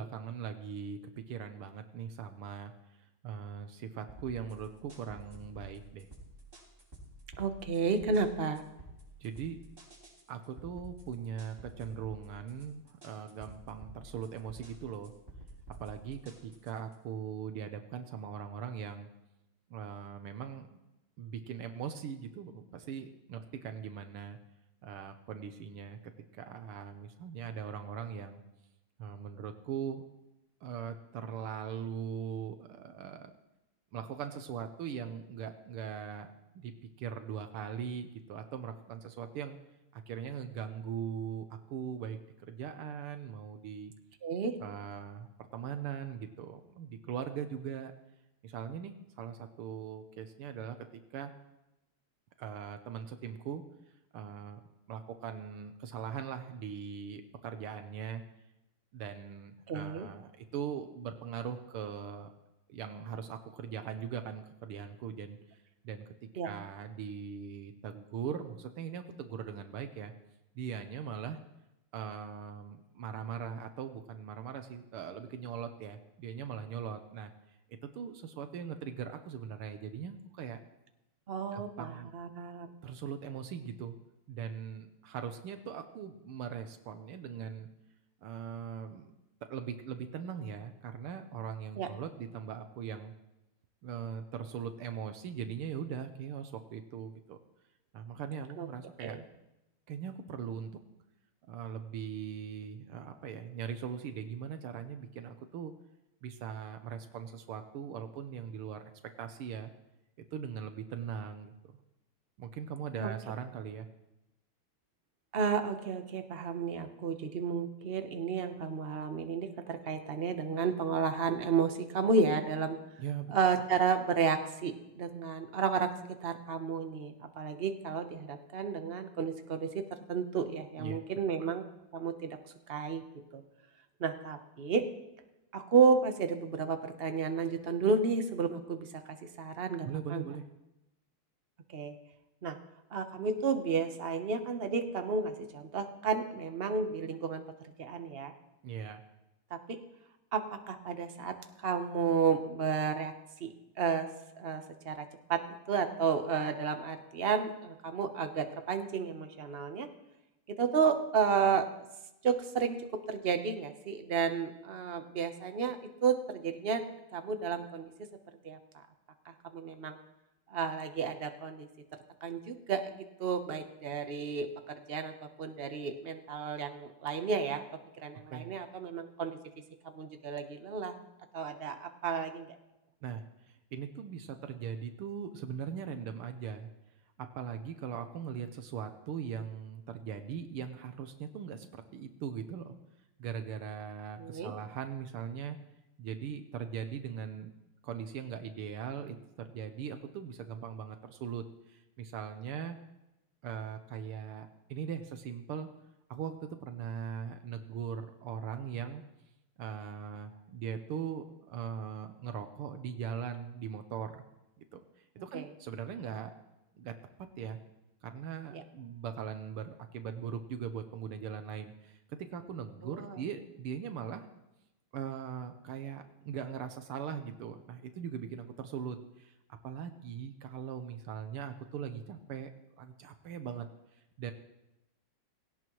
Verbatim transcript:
Belakangan lagi kepikiran banget nih sama, eee, sifatku yang menurutku kurang baik deh. Oke, kenapa? Jadi, aku tuh punya kecenderungan, eee, gampang tersulut emosi gitu loh. Apalagi ketika aku dihadapkan sama orang-orang yang, eee, memang bikin emosi gitu. Pasti ngerti kan gimana, eee, kondisinya ketika misalnya ada orang-orang yang, eee, menurutku, eee, terlalu, eee, melakukan sesuatu yang nggak nggak dipikir dua kali gitu, atau melakukan sesuatu yang akhirnya ngeganggu aku, baik di kerjaan, mau di, Oke. eee, pertemanan gitu, di keluarga juga. Misalnya nih, salah satu case-nya adalah ketika, eee, teman setimku, eee, melakukan kesalahan lah di pekerjaannya dan, Oke. eee, itu berpengaruh ke yang harus aku kerjakan juga kan, ke kerjaanku dan dan Ya. ketika ditegur, maksudnya ini aku tegur dengan baik ya, dianya malah, mmm, marah-marah atau bukan marah-marah sih, eee, lebih ke nyolot ya, dianya malah nyolot. Nah, itu tuh sesuatu yang nge-trigger aku sebenarnya, jadinya aku kayak Oh, gampang paham. tersulut emosi gitu, dan harusnya tuh aku meresponnya dengan, eee, te lebih lebih tenang ya, karena orang yang Ya. nyolot ditambah aku yang, eee, tersulut emosi jadinya ya udah chaos waktu itu gitu. Nah, makanya aku ngerasa kayak, Oke. kayaknya aku perlu untuk, eee, lebih, eee, apa ya, nyari solusi deh, gimana caranya bikin aku tuh bisa merespon sesuatu walaupun yang di luar ekspektasi ya, itu dengan lebih tenang gitu. Mungkin kamu ada Oke. saran kali ya? Ah, oke oke, paham nih aku. Jadi mungkin ini yang kamu alamin ini keterkaitannya dengan pengolahan emosi kamu ya dalam, Ya eee, betul. cara bereaksi dengan orang-orang sekitar kamu nih. Apalagi kalau dihadapkan dengan kondisi-kondisi tertentu ya, yang Iya mungkin betul. memang kamu tidak sukai gitu. Nah, tapi aku masih ada beberapa pertanyaan lanjutan dulu nih sebelum aku bisa kasih saran, nggak Boleh apa-apa boleh nggak? boleh. Oke. Nah, eee, kamu itu biasanya kan tadi kamu ngasih contoh kan memang di lingkungan pekerjaan ya. Iya. Tapi apakah pada saat kamu bereaksi, eee, s eee, secara cepat itu atau, eee, dalam artian, eee, kamu agak terpancing emosionalnya, itu tuh, eee, s cuk sering cukup terjadi nggak sih? Dan, eee, biasanya itu terjadinya kamu dalam kondisi seperti apa? Apakah kamu memang, eee, lagi ada kondisi tertekan juga gitu, baik dari pekerjaan ataupun dari mental yang lainnya ya, atau pikiran yang Oke. lainnya, atau memang kondisi fisik kamu juga lagi lelah, atau ada apa lagi nggak? Nah, ini tuh bisa terjadi tuh sebenarnya random aja. Apalagi kalau aku ngelihat sesuatu yang terjadi yang harusnya tuh nggak seperti itu gitu loh. Gara-gara Oke. kesalahan misalnya, jadi terjadi dengan kondisi yang nggak ideal, itu terjadi, aku tuh bisa gampang banget tersulut. Misalnya, eee, kayak ini deh, sesimpel aku waktu itu pernah negur orang yang, eee, dia tuh, eee, ngerokok di jalan, di motor gitu. Itu kan Oke. sebenarnya nggak nggak tepat ya, karena Ya. bakalan berakibat buruk juga buat pengguna jalan lain. Ketika aku negur, Betul. dia dianya malah, eee, kayak nggak ngerasa salah gitu. Nah, itu juga bikin aku tersulut. Apalagi kalau misalnya aku tuh lagi capek, lagi capek banget dan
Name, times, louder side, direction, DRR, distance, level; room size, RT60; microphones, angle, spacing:
voice 1, 0.0-6.1 9.2-9.6 10.3-15.1 15.8-19.1 19.7-20.8 21.2-24.4 24.8-28.4 29.0-30.0 30.6-33.3 33.9-36.3 36.6-36.7 37.0-39.6 39.9-43.9 44.6-47.9 48.4-50.8 51.1-51.3 52.4-53.6 54.1-54.6 54.9-58.2 58.9-62.3 62.7-65.4 65.8-70.1 70.6-71.4 71.9-77.3 77.9-80.6 81.5-82.1 82.8-83.9 84.3-87.7 88.2-89.1 89.5-93.1 93.8-97.4 97.9-99.2 99.9-100.8 101.5-105.7 106.2-108.9 109.2-109.7 110.3-111.8 112.4-113.9 123.0-123.3 130.8-131.0 131.4-131.5 139.9-140.4 148.6-149.0 178.1-178.5 183.0-186.7 187.2-192.8 193.2-195.6 196.0-197.5 197.8-202.8 203.4-205.7 206.1-209.0 209.6-214.2 214.7-214.8 215.2-216.3 216.8-216.9 217.4-217.6 218.0-224.3 224.9-232.5 232.8-233.7 234.2-234.3, right 8 dB, 85° right, 8 dB, 1.8 m, -40 dB
sound 1, 4.1-16.9, right 2 dB, 35° right, 4.2 m, -51 dB
voice 2, 7.4-8.6 44.2-44.6 59.7-60.1 66.4-66.5 81.3-82.7 91.8-91.9 98.6-98.7 99.0-99.2 113.0-113.1 115.3-122.8 123.3-129.8 130.1-131.6 131.9-132.4 132.7-133.4 134.0-134.9 135.5-140.3 141.7-142.0 142.4-142.6 142.9-148.3 149.5-149.8 150.3-153.1 153.4-154.1 154.4-155.4 155.7-159.9 160.5-161.7 162.2-168.1 168.4-168.6 169.2-170.0 170.5-171.7 172.2-177.6 178.0-179.4 179.9-181.0 181.3-182.6 194.2-194.5 215.3-215.5 218.5-218.6 222.8-223.2, right 5 dB, 55° right, 7 dB, 0.6 m, -32 dB
18.5 x 17.0 x 3.1 m, 0.94 s
omnidirectional pair, 2.4 m